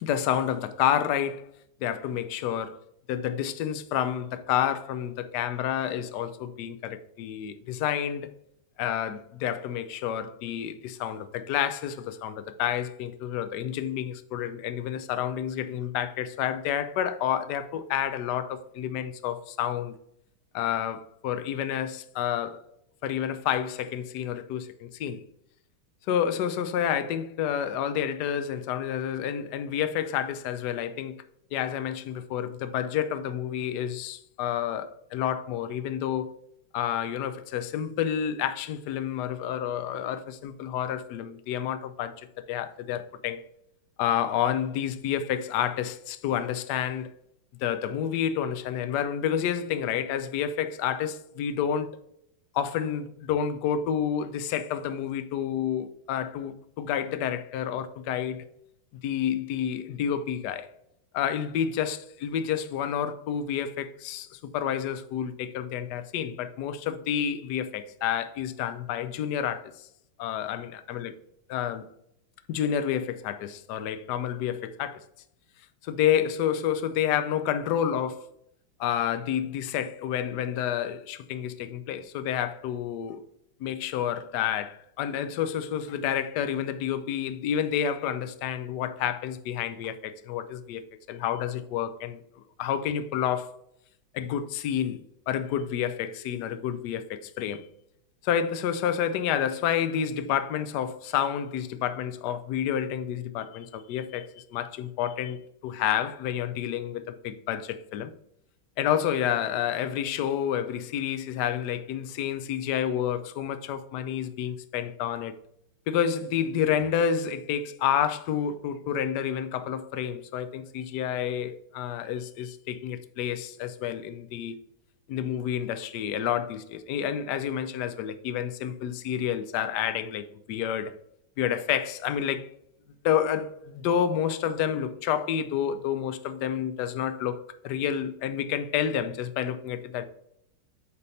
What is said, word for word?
the sound of the car ride. They have to make sure that the distance from the car from the camera is also being correctly designed. Uh, they have to make sure the the sound of the glasses or the sound of the tires being included or the engine being excluded and even the surroundings getting impacted. So I have that, but uh, they have to add a lot of elements of sound uh, for even a s- uh, for even a five second scene or a two second scene. So so so so yeah, I think uh, all the editors and sound designers and and V F X artists as well. I think yeah, as I mentioned before, if the budget of the movie is uh, a lot more, even though uh, you know if it's a simple action film or if, or, or, or if a simple horror film, the amount of budget that they are that they are putting uh, on these V F X artists to understand the the movie, to understand the environment. Because here's the thing, right? As V F X artists, we don't often don't go to the set of the movie to uh, to to guide the director or to guide the the D O P guy. Uh, it'll be just it'll be just one or two V F X supervisors who will take care of the entire scene. But most of the V F X uh, is done by junior artists. Uh, I mean, I mean like uh, junior V F X artists or like normal V F X artists. So they so so so they have no control of uh, the the set when when the shooting is taking place. So they have to make sure that and then so so so, so the director, even the D O P, even they have to understand what happens behind V F X and what is V F X and how does it work and how can you pull off a good scene or a good V F X scene or a good V F X frame. So I, so, so, so I think yeah, that's why these departments of sound, these departments of video editing, these departments of V F X is much important to have when you're dealing with a big budget film. And also, yeah, uh, every show, every series is having like insane C G I work. So much of money is being spent on it because the the renders it takes hours to to, to render even couple of frames. So I think C G I uh, is is taking its place as well in the in the movie industry a lot these days. A- And as you mentioned as well, like even simple serials are adding like weird weird effects. I mean, like the, uh, though most of them look choppy, though though most of them does not look real, and we can tell them just by looking at it that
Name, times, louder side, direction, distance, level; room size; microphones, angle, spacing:
voice 1, 0.0-1.5 1.8-2.8 3.1-8.3 8.8-20.0 20.5-22.6 23.0-25.2 26.1-31.2 31.5-36.3 36.7-43.4 44.0-47.1 47.6-52.0 52.5-58.4 59.0-60.7 61.1-69.7 70.2-71.1 71.5-71.9 72.5-75.0 75.8-78.3 78.8-83.2 83.6-90.8 91.1-92.2 92.6-93.6 94.1-95.0 95.3-97.7 98.2-108.1 108.8-115.3 115.9-124.5 125.1-130.9 131.4-132.5 133.0-140.1, left 9 dB, 75° left, 1.0 m, -29 dB
8.3 x 3.5 x 4.1 m
omnidirectional pair, 2.3 m